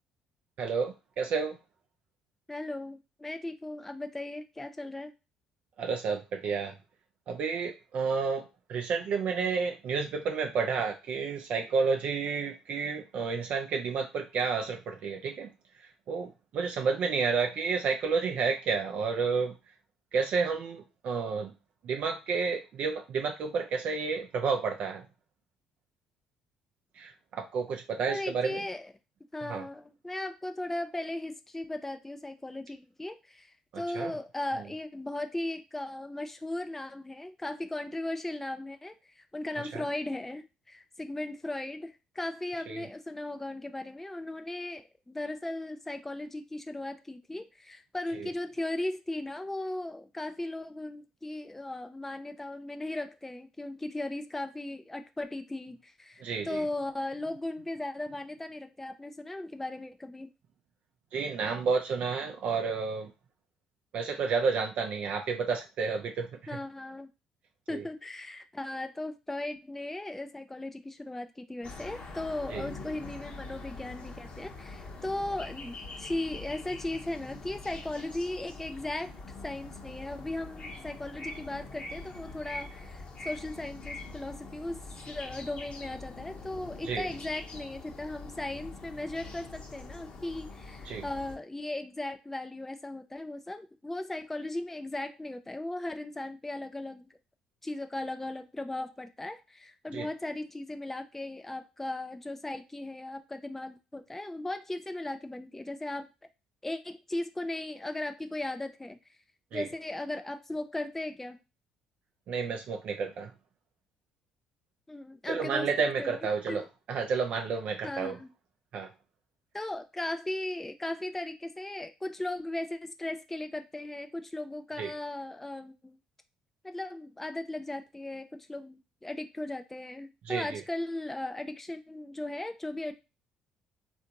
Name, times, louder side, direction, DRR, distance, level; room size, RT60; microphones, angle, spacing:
voice 1, 0.6-1.6 5.8-6.7 7.3-15.5 15.8-19.5 20.1-21.5 21.8-25.0 27.0-28.6 29.5-29.7 33.9-34.1 39.7-39.8 42.7-42.8 48.2-48.3 56.2-56.6 61.1-63.1 63.9-66.3 67.7-67.8 72.5-72.7 86.8-87.1 90.9-91.0 99.9-100.1 109.5-109.7 112.3-113.3 115.3-118.2 118.7-118.9 124.8-124.9 130.3-130.6, right 5 dB, 60° right, 3 dB, 0.4 m, -31 dB
voice 2, 2.5-5.1 28.1-28.9 29.3-60.3 66.5-67.1 67.7-79.1 79.4-84.8 85.1-97.1 97.6-106.1 106.6-109.0 109.5-111.4 114.9-116.2 116.5-116.6 117.8-118.3 119.5-126.0 126.6-132.9, left 1 dB, 10° left, 7 dB, 0.4 m, -37 dB
sound 1, 71.6-91.4, left 3 dB, 45° left, 0.9 m, -44 dB
3.4 x 2.5 x 2.8 m, 0.28 s
hypercardioid pair, 60°, 3 cm